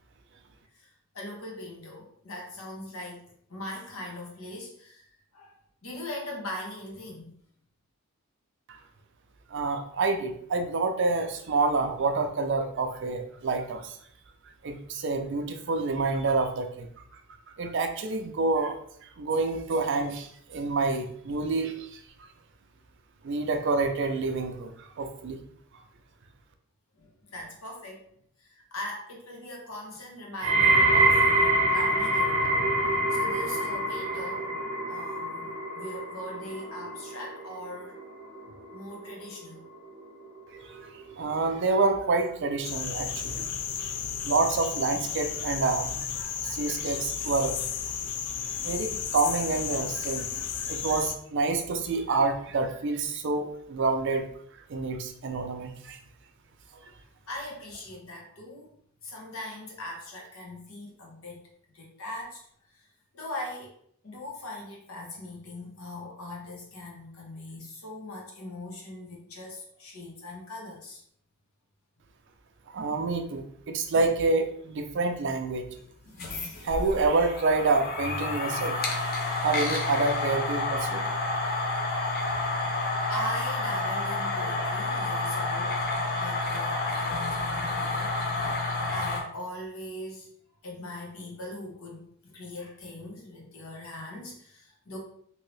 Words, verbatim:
A local painter. That sounds like my kind of place. Did you end up buying anything? Uh, I did. I brought a small uh, watercolor of a lighthouse. It's a beautiful reminder of the trip. It actually go going to hang in my newly redecorated living room. Hopefully, That's perfect. Uh, it will be a constant reminder of your lovely character. So this uh, painter, um, were, were they abstract or more traditional? uh, they were quite traditional actually. Lots of landscape and uh, seascapes were very calming and uh, serene. It was nice to see art that feels so grounded in its environment. I appreciate that too. Sometimes abstract can feel a bit detached, though I do find it fascinating how artists can convey so much emotion with just shapes and colors. Uh, me too. It's like a different language. Have you ever tried uh, painting yourself or any other creative pursuit? I dabbled in poetry years ago, but uh, it was never my thing. I always admire people who could create things with their hands, though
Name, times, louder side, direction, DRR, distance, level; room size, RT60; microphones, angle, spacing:
voice 1, 0.7-3.2 3.5-5.5 5.8-7.4 26.9-28.0 28.4-32.6 33.1-34.6 34.9-38.0 38.7-39.6 57.3-58.7 59.0-61.4 61.7-62.4 62.7-62.9 63.1-63.8 64.0-71.0 83.1-85.9 86.1-88.1 88.8-90.3 90.6-95.0, left 1 dB, 70° left, -1 dB, 1.0 m, -40 dB
voice 2, 9.5-14.0 14.6-16.9 17.6-22.0 23.2-25.4 40.6-43.4 44.2-47.6 48.4-54.3 54.7-56.0 72.7-75.7 76.6-78.8 79.4-81.1, right 3 dB, 55° right, 5 dB, 0.4 m, -28 dB
sound 1, 30.4-41.5 41.9-42.4 43.1-43.2, right 2 dB, 90° right, 0.8 m, -27 dB
sound 2, 42.6-51.2, left 8 dB, 90° left, 0.3 m, -33 dB
sound 3, 76.1-89.2, left 2 dB, 45° left, 0.6 m, -29 dB
2.9 x 2.7 x 3.2 m, 0.65 s
head